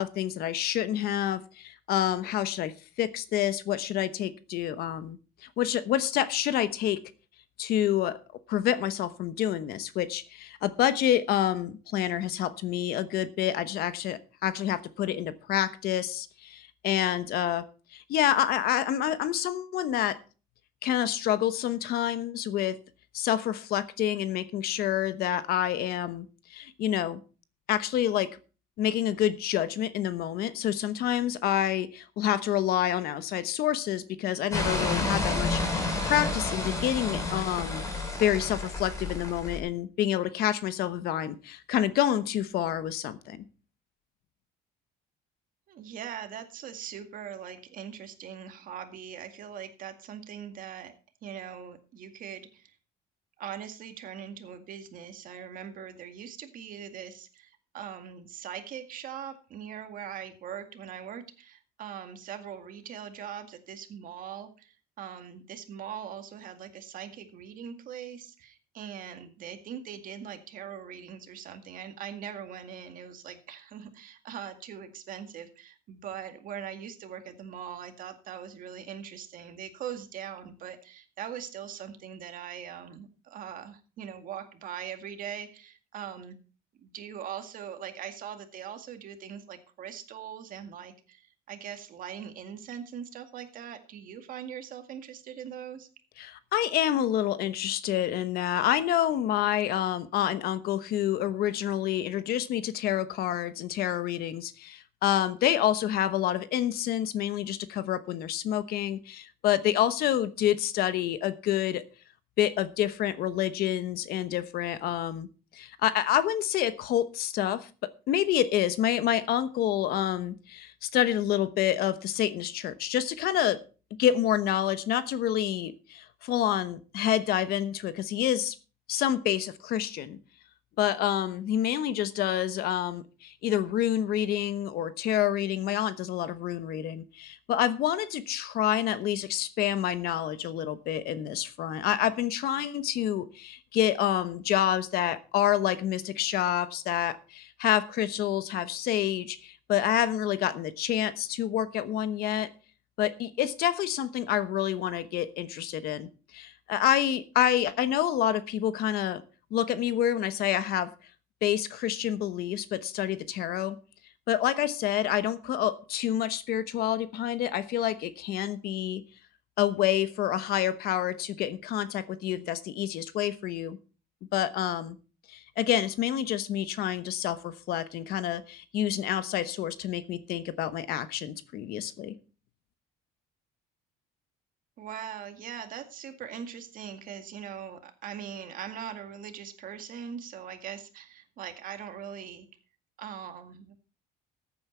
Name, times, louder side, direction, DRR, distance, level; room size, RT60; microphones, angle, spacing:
voice 1, 0.0-7.0 7.6-8.2 8.5-17.7 17.9-20.2 20.8-22.8 23.1-27.2 27.7-28.3 28.8-37.8 38.2-43.4 96.2-111.8 112.4-115.3 115.5-117.7 118.1-123.6 124.0-128.6 128.9-130.2 130.8-152.5 153.0-159.2 159.5-160.9 161.4-163.8 164.3-169.0 169.6-173.8 174.3-175.0 175.3-182.1, left 11 dB, 65° left, 14 dB, 1.0 m, -28 dB
sound 1, 34.5-39.6, left 2 dB, 20° left, 3.2 m, -30 dB
voice 2, 45.7-50.9 51.2-52.8 53.4-86.4 86.8-95.9 184.8-192.5 193.0-193.8, right 9 dB, 55° right, 7 dB, 2.1 m, -41 dB
14.5 x 8.7 x 4.4 m, 0.35 s
cardioid pair, 145°, 17 cm